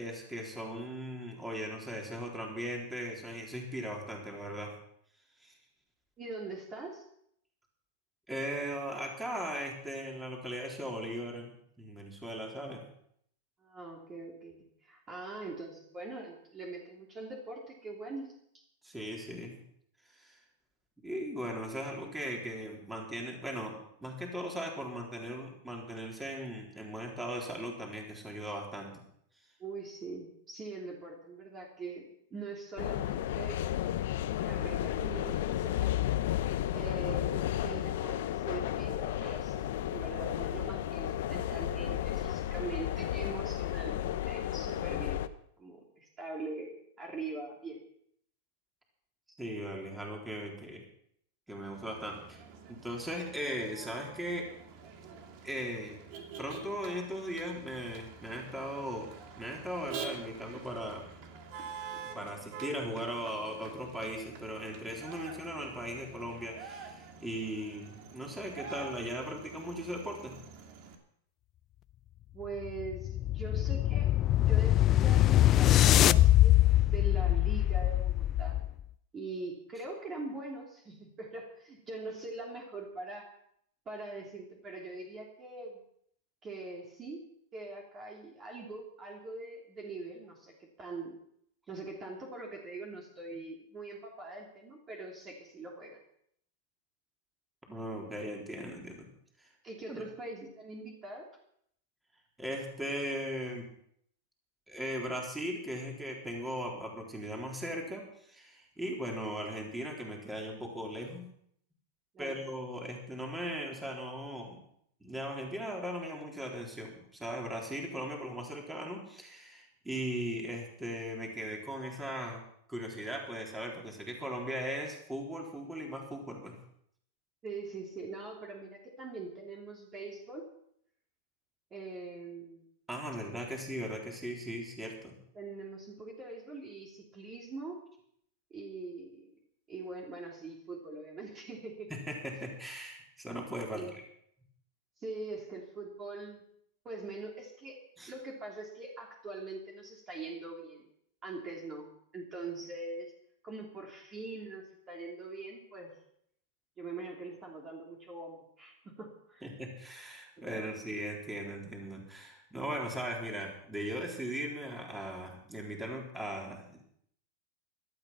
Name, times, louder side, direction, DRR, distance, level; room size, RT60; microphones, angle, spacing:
voice 1, 0.0-4.7 5.4-5.5 8.3-11.5 11.8-12.9 18.8-19.6 20.1-20.4 21.0-29.0 49.4-50.8 51.5-52.4 52.7-54.5 55.4-56.0 56.4-61.0 62.1-70.4 97.7-99.1 99.4-99.5 99.9-100.0 102.4-103.7 104.7-111.3 112.2-114.6 115.0-122.4 122.7-126.6 132.9-135.2 141.9-143.9 148.0-148.1 159.4-166.9, equal, 5° right, 0 dB, 3.7 m, -38 dB
voice 2, 6.2-7.0 13.6-18.6 21.7-21.8 29.6-33.6 34.4-35.9 36.7-45.3 45.6-47.8 72.3-78.6 79.1-83.3 83.8-85.8 86.4-87.2 87.5-91.1 91.7-96.0 99.6-101.3 112.1-112.4 127.4-130.5 131.7-132.6 133.5-133.6 135.3-137.8 138.5-139.3 139.7-141.9 143.7-144.0 145.0-146.4 146.8-147.8 148.1-150.8 151.2-153.1 153.4-155.9 156.8-159.5 160.4-160.8, right 3 dB, 25° right, 0 dB, 3.2 m, -43 dB
sound 1, 32.8-45.3, left 12 dB, 70° left, 0.9 m, -33 dB
Motor vehicle (road), 51.7-70.9, right 5 dB, 50° right, 2.7 m, -47 dB
sound 2, 72.5-78.8, left 14 dB, 35° left, 0.5 m, -24 dB
17.0 x 12.5 x 5.8 m, 0.68 s
supercardioid pair, 135°, 0 cm